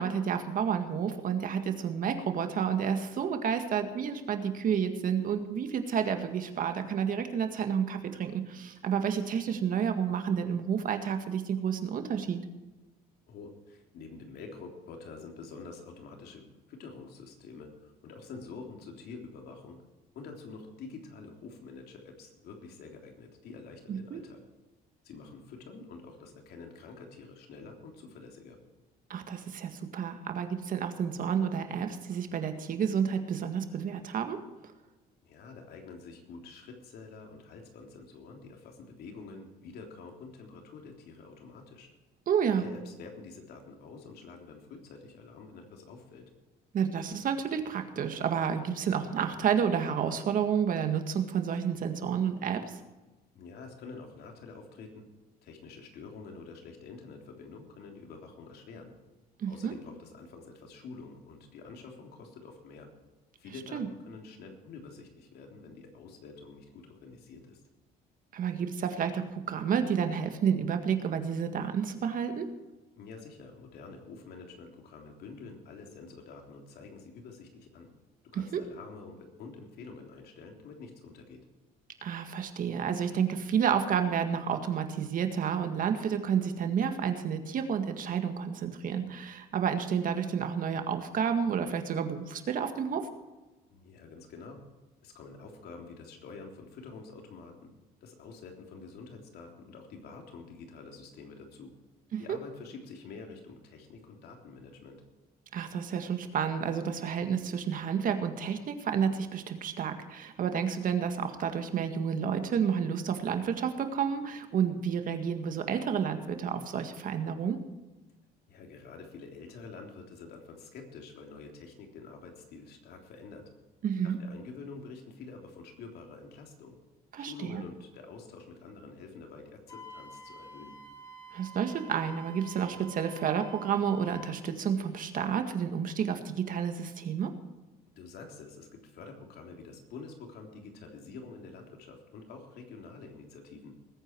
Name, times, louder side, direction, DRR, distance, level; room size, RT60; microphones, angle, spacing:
voice 1, 0.0-12.4 23.9-24.2 29.1-34.4 42.3-42.6 46.7-52.8 59.4-59.7 63.7-63.9 68.3-72.5 78.3-78.6 82.0-93.1 102.1-102.4 105.5-117.6 123.8-124.2 127.1-127.6 131.3-137.3, right 7 dB, 55° right, 7 dB, 1.9 m, -30 dB
voice 2, 13.3-19.8 20.2-24.4 25.0-28.6 35.2-41.9 42.6-46.2 53.3-55.0 55.4-58.9 59.5-62.9 63.4-67.6 73.0-77.9 78.3-81.4 93.7-94.6 95.0-97.7 98.0-101.7 102.2-105.0 118.5-123.4 124.0-126.8 127.2-130.7 137.9-143.7, left 4 dB, 70° left, 2 dB, 3.5 m, -47 dB
Wind instrument woodwind instrument, 129.7-134.3, right 3 dB, 20° left, 5.6 m, -48 dB
20.5 x 9.0 x 4.7 m, 1.1 s
cardioid pair, 110°, 17 cm